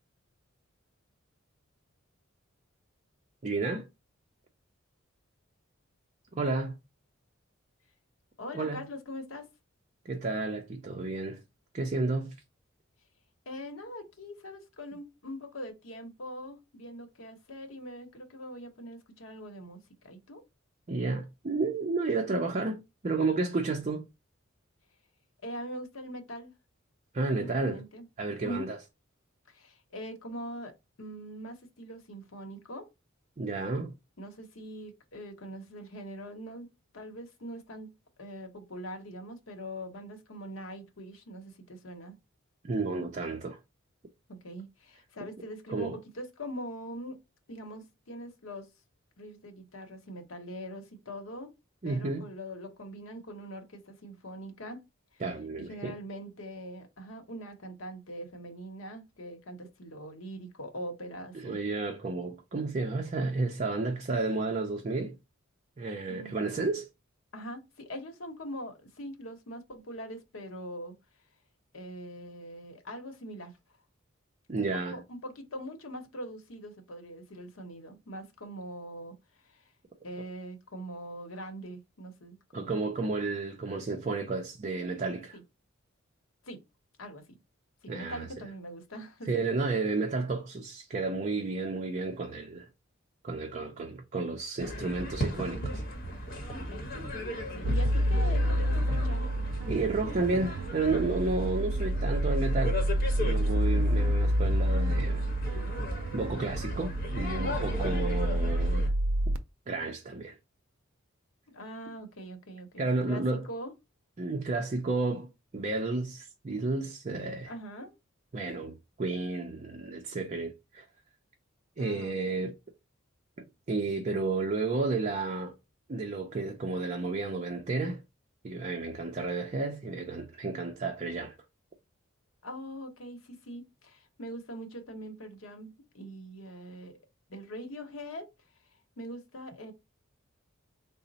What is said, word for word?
Gina, hola, Hola hola, Carlos, ¿cómo estás? ¿qué tal? Aquí todo bien. ¿Qué haciendo? Eh, nada, aquí, sabes, con un, un poco de tiempo, viendo qué hacer y me creo que me voy a poner a escuchar algo de música. ¿Y tú? Y ya, mm, no iba a trabajar, pero como que escuchas tú. Eh, a mí me gusta el metal, Ah, metal. definitivamente. A ver qué Ujú. bandas. Eh, como mm, más estilo sinfónico. Ya, No sé si eh, conoces el género, no, tal vez no es tan eh, popular, digamos, pero bandas como Nightwish, no sé si te suena. no, no tanto. Ok, sabes, te describo un Como, poquito, es como, digamos, tienes los riffs de guitarras y metaleros y todo, pero ujú, con lo, lo combinan con una orquesta sinfónica claro, me y imagino. generalmente, ajá, una cantante femenina que canta estilo lírico, ópera, así. Oye, como, ¿cómo se llama esa, esa banda que estaba de moda en los dos mil? Eh, Eh, Evanescence. ajá, sí, ellos son como, sí, los más populares, pero eh, algo similar. Un poco, Ya, un poquito mucho más producido, se podría decir el sonido, más como, eh, como grande, no sé, o como, como, como el, como el sinfónico es de Metallica. sí, sí, algo así. Sí, Ah, Metallica sí. también me gusta, Sí, sí. no, el Metal Tops queda muy bien, muy bien con el, con el, con, con- con los instrumentos sinfónicos. Eso, sí. ¿Y a ti qué, qué te gusta escuchar? Y rock también, pero no, no, no, no soy tanto de metal. Yo voy, me voy más por el lado de un poco clásico y un poco grunge también. Ah, ok, ok, ok. Claro, lo, lo- lo- Clásico, mm, clásico, Beatles, Beatles, eh, ajá. bueno, Queen, Led Zeppelin. Ah, ok. Eh, y, pero luego de la, de lo que, como de la movida noventera, y a mí me encanta Radiohead y me, encanta- me encanta Pearl Jam. Oh, ok, sí, sí. Me gusta mucho también Pearl Jam y eh, de Radiohead. Me gusta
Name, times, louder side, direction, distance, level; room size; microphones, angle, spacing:
voice 1, 3.4-3.9 6.3-6.8 8.5-8.9 10.1-11.4 11.7-12.4 20.9-24.1 27.1-27.8 28.2-28.8 33.4-33.9 42.6-43.6 45.7-46.0 51.8-52.3 55.2-56.0 61.3-65.2 65.8-66.9 74.5-75.0 82.5-85.4 87.9-88.3 89.3-92.7 93.2-95.8 99.7-102.8 103.2-105.2 106.1-108.9 109.3-109.4 109.7-110.4 112.8-113.5 114.2-117.5 118.3-120.8 121.8-122.6 123.4-125.5 125.9-128.0 128.4-131.3, right 3 dB, 35° right, 0.5 m, -32 dB
voice 2, 8.4-9.5 13.5-20.4 25.4-26.5 27.4-28.1 28.4-28.7 29.5-32.9 34.2-36.7 36.9-37.9 38.2-42.2 44.3-47.2 47.5-48.7 49.2-51.5 51.8-54.8 55.1-55.2 55.6-61.6 66.1-66.6 67.3-70.9 71.7-73.5 74.6-79.7 80.0-82.8 85.3-85.4 86.4-86.6 87.0-87.4 87.8-89.3 96.7-99.3 103.3-103.6 107.7-108.1 111.5-113.7 117.5-117.9 121.8-122.5 132.4-137.0 137.3-138.3 139.0-139.7, equal, 70° left, 0.9 m, -42 dB
soccer men play soccer, 94.6-108.9, equal, 45° left, 1.0 m, -36 dB
sound 1, 97.6-109.4, equal, 90° right, 0.5 m, -28 dB
3.9 x 2.0 x 3.9 m
head